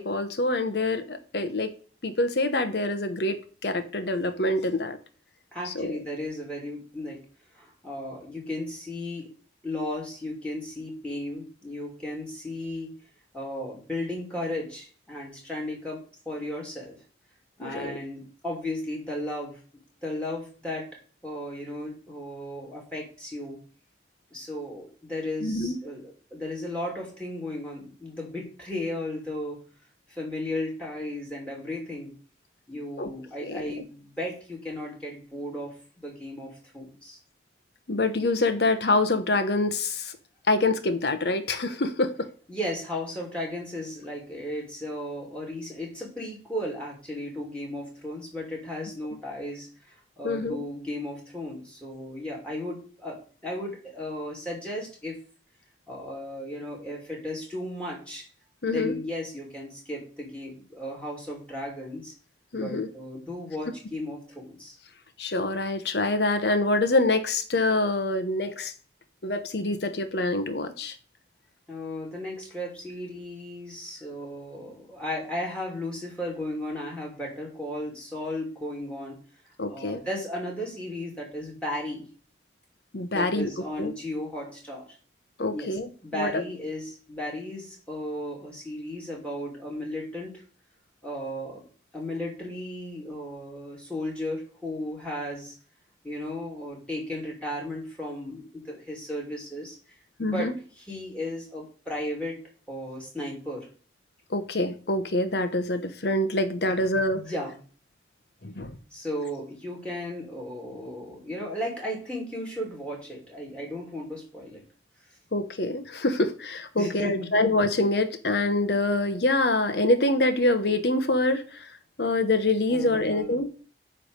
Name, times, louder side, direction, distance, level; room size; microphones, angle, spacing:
voice 1, 0.0-1.7 2.0-5.0 5.7-5.9 17.6-18.0 25.4-25.8 33.0-33.1 33.5-33.6 37.9-40.2 40.5-42.3 50.2-50.6 58.6-59.0 62.5-62.9 65.2-68.7 69.2-71.0 79.6-80.0 82.9-83.5 83.8-83.9 85.4-86.4 100.2-100.5 104.3-107.2 108.4-108.7 115.3-121.7 122.0-123.5, left 2 dB, 65° left, 1.0 m, -25 dB
voice 2, 5.5-7.2 7.5-9.3 9.6-12.9 13.3-17.0 17.6-19.6 20.0-20.9 21.2-23.6 24.3-29.6 30.1-32.1 32.7-37.2 42.5-53.2 53.4-55.2 55.9-58.3 58.7-62.1 62.5-64.8 71.7-79.2 79.7-82.0 83.1-84.9 85.5-85.8 86.0-90.4 91.0-91.6 91.9-95.5 96.0-100.5 100.8-102.4 102.7-103.7 107.1-107.6 108.9-114.6 116.7-117.3 122.7-123.4, left 1 dB, 5° left, 2.8 m, -35 dB
9.5 x 3.3 x 6.5 m
head